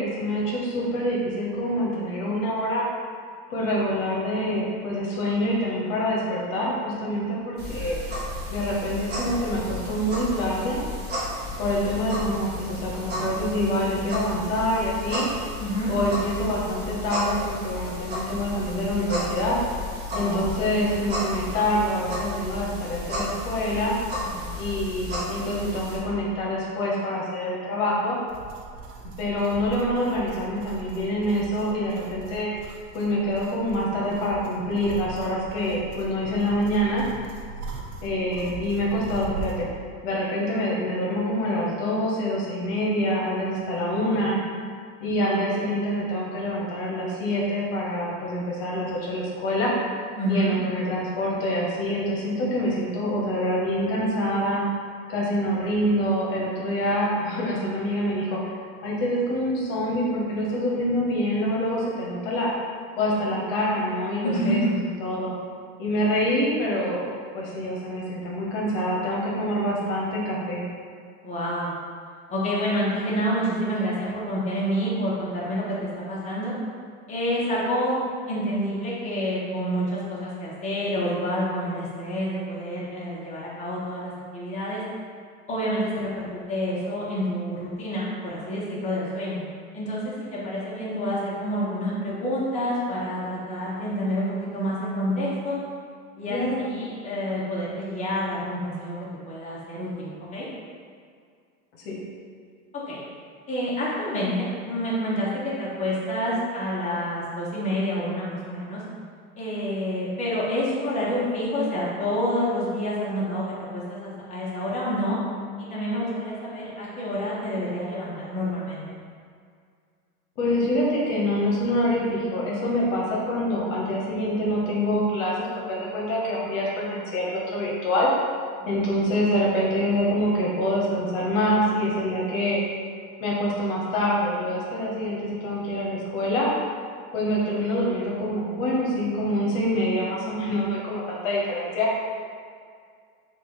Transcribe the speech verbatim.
Se me ha hecho superdifícil como mantener una hora, pues, regular de, pues, de sueño y también para despertar, justamente porque de repente como que me acuesto muy tarde por el tema de como, o sea, como que a veces digo: "Ay, le quiero avanzar", y así, Ujú. o empiezo bastante tarde porque, bueno, también tengo que salir de la universidad, entonces como que me tardo, a veces haciendo las tareas de la escuela, y entonces me tengo que conectar después para hacer el trabajo, pero no logro organizarme también bien en eso y de repente, pues, me quedo como más tarde para cumplir las horas que, pues, no hice en la mañana, eh, y me ha costado, fíjate, de repente me me duermo como a las doce, doce y media, a veces hasta la una, y al día siguiente me tengo que levantar a las siete para, pues, empezar a las ocho la escuela, y en Ujú. lo que me transporto y así, entonces siento que me siento, o sea, de verdad bien cansada, casi no rindo. El otro día, hasta una amiga me dijo: "Ay, te ves como un zombi, ¿por qué no estás durmiendo bien? Luego, luego se te nota la o hasta la cara, ¿no? Y los gestos y todo". Y me reí, pero, pues sí, o sea, me sentía muy cansada, tengo que tomar bastante café. Guau. Okey, bueno, antes que nada, muchísimas gracias por confiar en mí y por contarme lo que te está pasando. Es algo entendible que con muchas cosas que hacer o igual con el estrés de poder, eh, llevar a cabo todas las actividades, obviamente se repercute eso en tu rutina, por así decirlo, del sueño. Entonces, si te parece bien, te voy a hacer como algunas preguntas para tratar de entender un poquito más el contexto y Claro. así, eh, poderte guiar, darte un consejo que te pueda ser útil, ¿ok? Sí. Ok. Eh, actualmente me comentaste que te acuestas a las dos y media o una más o menos, eh, pero ¿es un horario fijo? O sea, ¿todos los días has notado que te acuestas a esa a esa hora o no? Y también me gustaría saber a qué hora te deberías levantar normalmente. Pues fíjate que no, no es un horario fijo. Eso me pasa cuando al día siguiente no tengo clases, porque haz de cuenta que un día es presencial y otro virtual. Entonces, de repente hay un día como que puedo descansar más y es el día que me acuesto más tarde. Pero ya es que al día siguiente sí tengo que ir a la escuela, pues me termino durmiendo como, bueno, sí, como once y media más o menos, no hay como tanta diferencia.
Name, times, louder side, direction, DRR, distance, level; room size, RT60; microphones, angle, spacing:
voice 1, 0.0-2.9 3.5-8.0 8.5-10.8 11.6-15.3 15.9-19.6 20.1-23.9 24.6-28.2 29.2-32.5 32.9-37.0 38.0-39.7 40.0-44.4 45.0-49.7 50.3-54.6 55.1-58.6 58.8-62.5 63.0-64.6 65.0-65.3 65.8-70.6 96.3-96.6 101.8-102.0 120.4-128.1 128.7-132.6 133.2-136.5 137.1-141.9, equal, 60° left, -4 dB, 1.0 m, -26 dB
sound 1, 7.6-26.0, left 1 dB, 20° right, 0.9 m, -33 dB
voice 2, 15.6-15.9 20.1-20.5 24.2-24.6 44.0-44.3 45.2-45.7 50.2-50.5 64.2-64.7 71.2-71.7 72.3-76.5 77.1-84.8 85.5-89.4 89.7-95.6 96.2-100.5 102.7-103.0 103.5-108.8 109.4-115.2 115.6-118.9 128.6-128.7, equal, 15° left, -7 dB, 0.8 m, -28 dB
sound 2, 28.3-39.7, right 4 dB, 85° right, 0.6 m, -39 dB
3.2 x 2.5 x 3.1 m, 2.1 s
hypercardioid pair, 95°, 44 cm